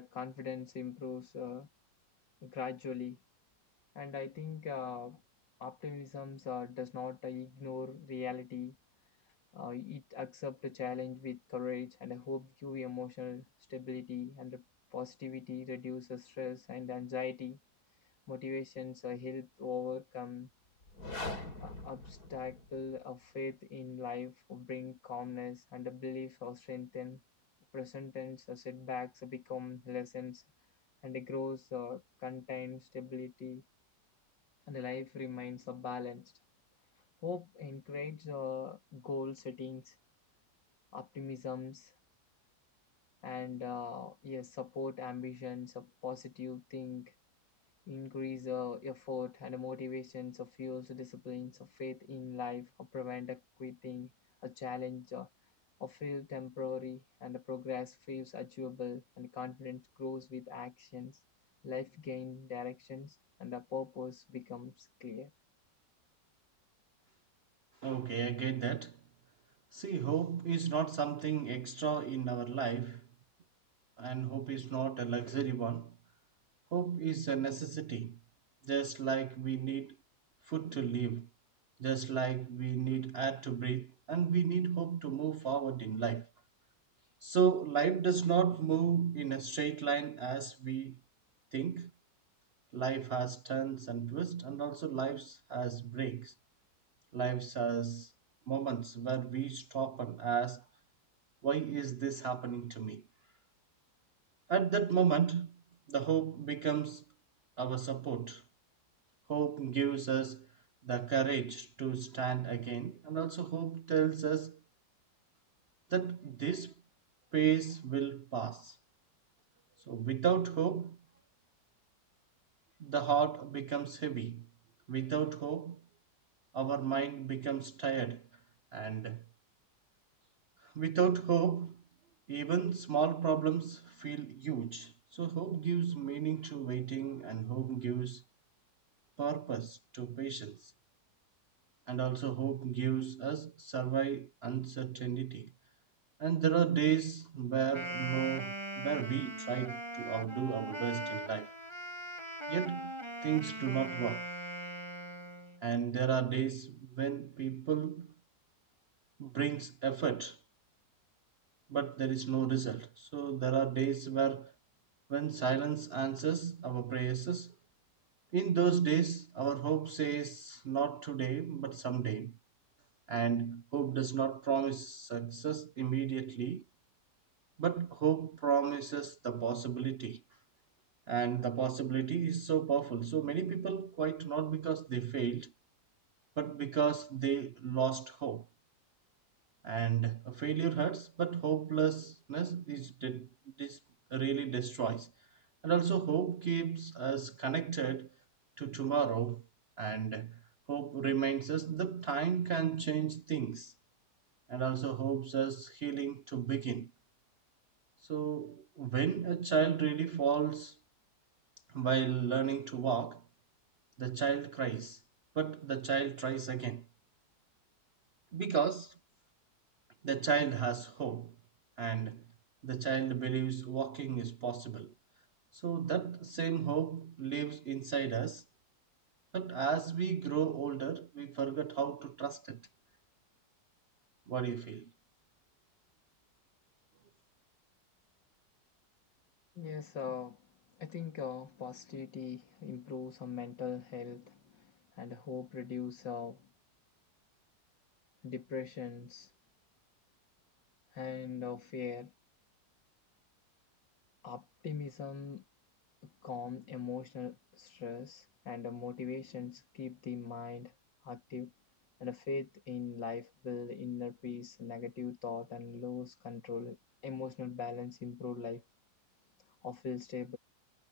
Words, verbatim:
confidence improves uh, gradually. And I think uh, optimism uh, does not ignore reality. Uh, it accepts the challenge with courage, and I hope give emotional stability and the positivity reduces stress and anxiety. Motivations uh, help overcome uh, obstacle of faith in life, bring calmness and a belief of strengthen present tense uh, setbacks become lessons and it grows uh, contain stability and life remains uh, balanced. Hope encourages uh, goal settings, optimisms, and uh, yes, support ambitions, a positive think, increase uh, effort and motivations of fuels disciplines of faith in life or prevent a quitting a challenge uh, or feel temporary and the progress feels achievable and confidence grows with actions, life gain directions and the purpose becomes clear. Okay, I get that. See, hope is not something extra in our life, and hope is not a luxury one. Hope is a necessity, just like we need food to live, just like we need air to breathe, and we need hope to move forward in life. So, life does not move in a straight line as we think. Life has turns and twists, and also life has breaks. Life has moments where we stop and ask, why is this happening to me? At that moment, the hope becomes our support. Hope gives us the courage to stand again, and also hope tells us that this phase will pass. So, without hope, the heart becomes heavy. Without hope, our mind becomes tired. And without hope, even small problems feel huge. So, hope gives meaning to waiting, and hope gives purpose to patience. And also, hope gives us survive uncertainty. And there are days where no where we try to outdo our best in life, yet things do not work. And there are days when people brings effort, but there is no result. So there are days where when silence answers our prayers. In those days, our hope says not today but someday. And hope does not promise success immediately, but hope promises the possibility. And the possibility is so powerful. So many people quite not because they failed, but because they lost hope. And a failure hurts, but hopelessness is de- dis- really destroys. And also, hope keeps us connected to tomorrow, and hope reminds us that time can change things, and also hopes us healing to begin. So, when a child really falls while learning to walk, the child cries, but the child tries again because the child has hope, and the child believes walking is possible. So that same hope lives inside us, but as we grow older, we forget how to trust it. What do you feel? Yes, uh, I think uh, positivity improves our mental health and hope reduce uh, depressions and uh, fear. Optimism calm emotional stress and the motivations keep the mind active and the faith in life build inner peace negative thought and lose control emotional balance improve life or feel stable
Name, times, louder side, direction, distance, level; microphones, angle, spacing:
voice 1, 0.0-1.7 2.4-3.2 4.0-5.2 5.6-8.8 9.5-14.6 14.9-17.6 18.0-20.5 21.6-27.2 27.7-30.4 31.0-33.6 34.7-36.4 37.2-40.0 40.9-41.9 43.2-47.1 47.9-54.1 54.4-55.3 55.8-61.2 61.6-65.3 239.6-240.4 240.8-246.5 248.2-249.3 250.9-252.1 254.2-255.4 256.0-260.7 261.0-261.5 262.0-266.8 267.0-268.6 269.6-270.4, left 6 dB, 80° left, 2.8 m, -41 dB
sound 1, 20.8-23.0, left 2 dB, 55° left, 5.3 m, -42 dB
voice 2, 67.8-69.0 69.7-73.0 74.0-75.9 76.7-78.2 78.6-80.0 80.4-81.3 81.8-86.3 87.2-91.0 91.5-91.9 92.7-96.3 97.1-98.1 98.5-100.6 101.4-103.0 104.5-105.6 105.9-107.0 107.6-108.4 109.3-110.5 110.8-114.6 115.9-116.7 117.3-118.8 119.9-121.0 122.8-124.5 124.9-125.8 126.5-128.2 128.7-129.2 130.6-131.8 132.3-138.2 139.2-140.7 141.9-145.5 146.2-151.5 152.5-152.9 153.2-154.3 155.6-158.1 159.2-160.4 161.7-164.5 165.1-167.5 168.3-172.4 173.1-176.6 177.6-180.2 181.1-185.5 186.4-188.5 189.6-193.3 193.6-193.8 194.1-195.1 195.6-198.1 198.6-199.4 199.8-200.4 200.7-203.7 204.5-206.9 208.0-210.8 211.7-213.2 214.0-215.0 215.4-216.8 218.3-218.9 220.0-221.3 221.8-222.2 222.6-224.9 225.5-228.4 229.3-232.6 234.3-234.9, right 8 dB, 70° right, 0.5 m, -33 dB
Wind instrument woodwind instrument, 147.6-155.7, right 1 dB, 15° right, 6.3 m, -41 dB
omnidirectional pair, 1.9 m